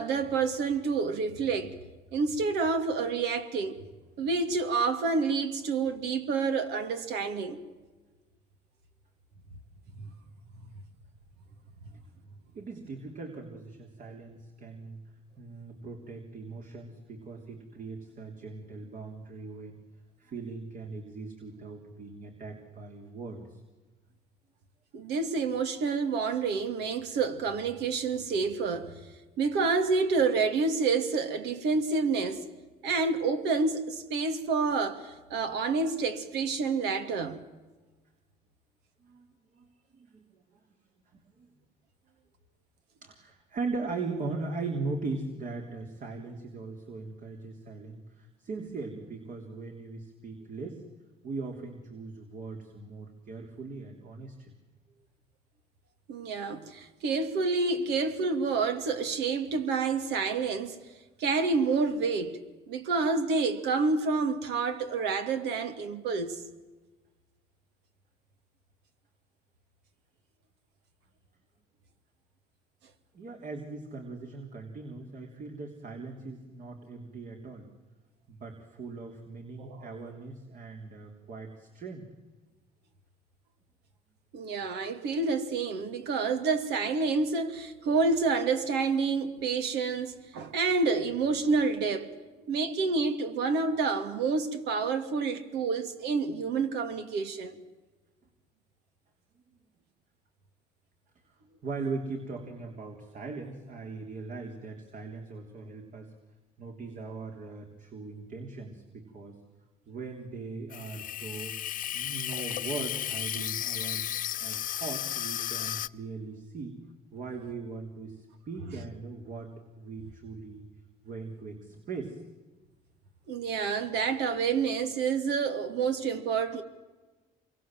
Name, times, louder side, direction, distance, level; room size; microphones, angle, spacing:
voice 1, 0.0-1.8 2.1-3.8 4.2-7.6 10.0-10.1 24.9-29.0 29.4-32.4 32.8-37.4 56.1-60.8 61.2-62.4 62.7-66.4 79.6-79.9 84.3-92.1 92.5-97.6 123.3-126.6, right 4 dB, 85° right, 2.7 m, -28 dB
voice 2, 12.5-15.0 15.4-19.8 20.2-23.6 39.0-39.3 39.5-39.7 39.9-40.2 41.1-41.5 43.0-50.8 51.2-54.5 73.1-77.7 78.3-82.1 101.3-106.1 106.6-109.4 109.9-111.6 111.9-114.1 114.4-116.8 117.1-120.7 121.0-122.2, right 3 dB, 50° right, 3.5 m, -40 dB
Water tap faucet / Sink (filling or washing), 110.7-115.9, left 11 dB, 55° left, 0.8 m, -34 dB
27.5 x 23.5 x 7.7 m
cardioid pair, 110°, 17 cm